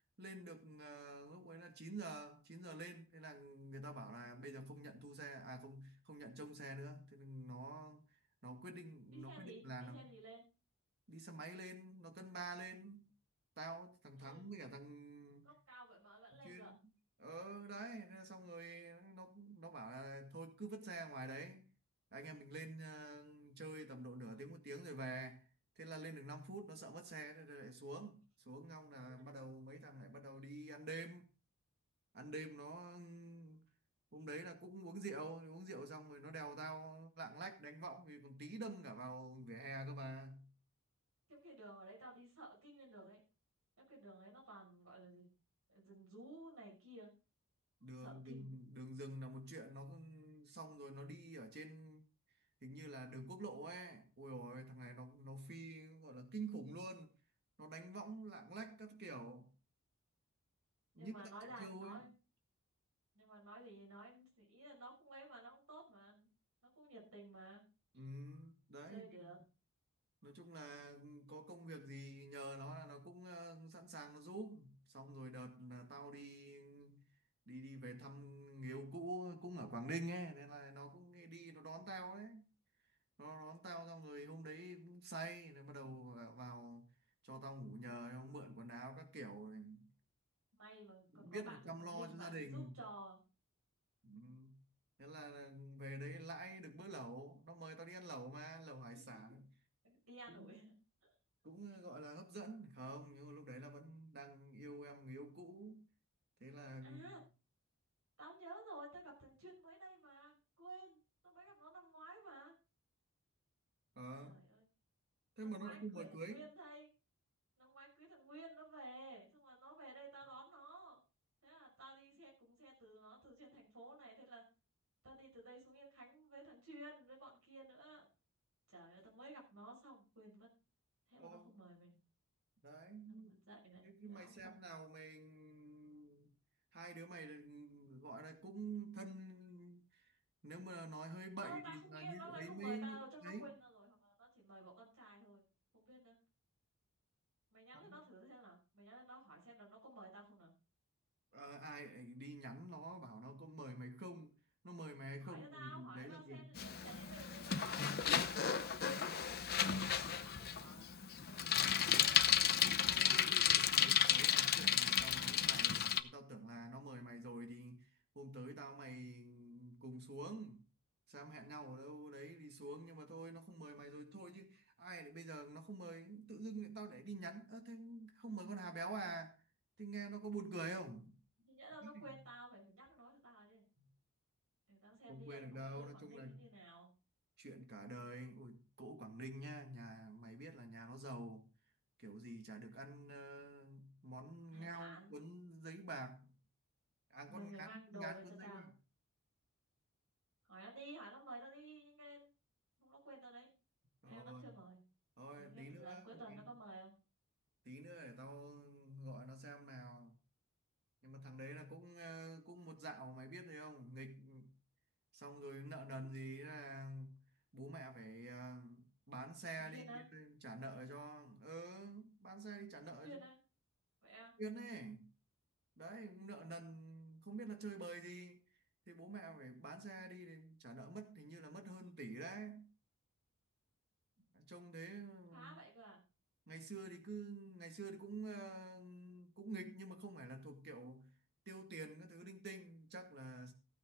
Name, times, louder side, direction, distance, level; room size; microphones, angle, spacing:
voice 1, 0.2-8.0 8.4-10.2 11.1-13.1 13.6-15.5 16.3-16.8 17.2-21.7 22.1-25.4 25.8-31.3 32.1-33.6 34.1-40.5 47.8-52.1 52.6-57.1 57.6-59.5 61.0-61.1 61.6-62.0 67.9-69.4 70.2-77.1 77.5-82.5 83.2-86.9 87.2-89.9 91.1-92.8 94.0-94.6 95.0-99.5 100.3-100.5 101.4-105.9 106.4-107.1 114.0-114.4 115.4-116.4 131.2-131.6 132.6-133.4 133.8-136.3 136.7-140.1 140.4-143.5 147.7-148.0 151.3-154.4 154.6-156.5 160.6-160.9 162.7-167.9 168.2-170.6 171.1-179.4 179.8-181.2 181.9-182.2 183.8-183.9 185.1-186.5 187.4-191.5 192.0-196.3 197.1-198.7 204.0-204.5 205.2-206.5 207.7-210.1 211.0-214.5 215.1-217.2 217.5-223.2 224.4-225.1 225.8-228.4 228.9-232.7 234.3-235.6 236.5-241.1 241.5-243.5, right 2 dB, 50° right, 2.2 m, -49 dB
voice 2, 9.1-10.4 14.2-14.5 15.4-16.7 24.2-24.6 29.1-29.2 41.3-43.2 43.9-45.3 45.7-47.1 48.0-48.5 61.0-62.1 63.1-66.3 66.6-67.6 68.9-69.4 90.6-93.2 98.9-99.4 99.8-100.7 101.0-101.1 106.8-107.2 108.2-112.5 114.2-114.6 115.4-116.9 117.6-121.0 121.4-124.4 125.0-128.1 128.7-130.5 131.1-132.0 133.1-134.5 141.4-145.4 145.7-146.2 147.5-150.5 155.2-160.9 161.3-162.4 162.6-163.5 181.4-183.6 184.7-186.9 194.5-195.1 197.3-198.7 200.5-202.3 202.8-203.5 204.1-204.8 205.4-206.9 219.6-220.0 222.9-223.4 224.0-224.3 235.3-236.0, right 2 dB, 90° right, 6.2 m, -55 dB
Bicycle, 156.6-166.0, left 9 dB, 45° left, 0.8 m, -34 dB
15.5 x 9.0 x 3.9 m
head